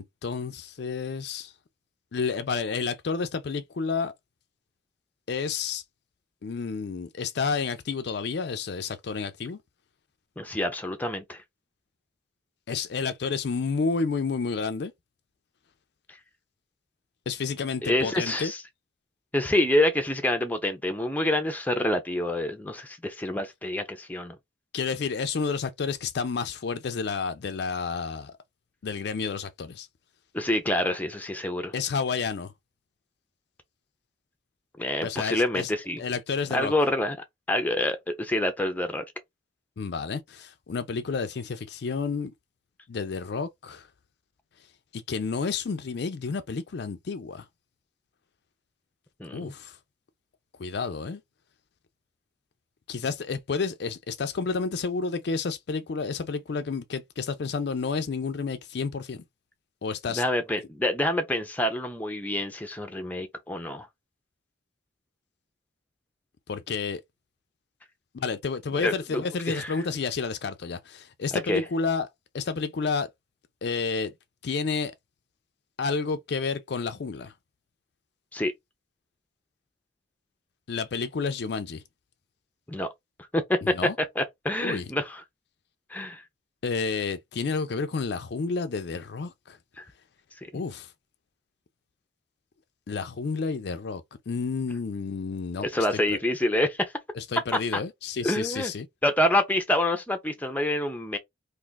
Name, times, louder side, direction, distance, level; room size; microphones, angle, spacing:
voice 1, 0.0-1.5 2.1-4.1 5.3-5.8 6.4-9.6 12.7-14.9 17.3-18.5 24.7-28.4 28.8-29.9 31.7-32.5 35.0-35.7 36.0-36.7 39.8-42.3 42.9-43.9 44.9-47.5 49.3-49.8 50.6-51.2 52.9-59.2 59.8-60.2 66.5-67.0 68.1-72.1 72.3-73.1 73.6-74.1 74.4-74.9 75.8-77.3 80.7-81.8 83.6-84.0 84.6-84.9 86.6-89.6 90.5-90.9 92.9-95.7 95.9-96.2 97.1-98.9, left 5 dB, 60° left, 0.4 m, -30 dB
voice 2, 10.4-11.4 16.1-16.2 17.8-18.6 19.3-24.4 30.3-31.7 34.8-36.0 36.5-37.2 37.5-39.0 49.2-49.5 60.1-63.9 68.8-69.8 71.3-71.6 78.3-78.5 82.7-82.9 83.3-83.9 84.2-85.2 85.9-86.2 90.4-90.5 95.6-96.9 98.2-98.7 99.0-101.2, left 1 dB, 10° left, 0.5 m, -27 dB
2.6 x 2.4 x 3.9 m
head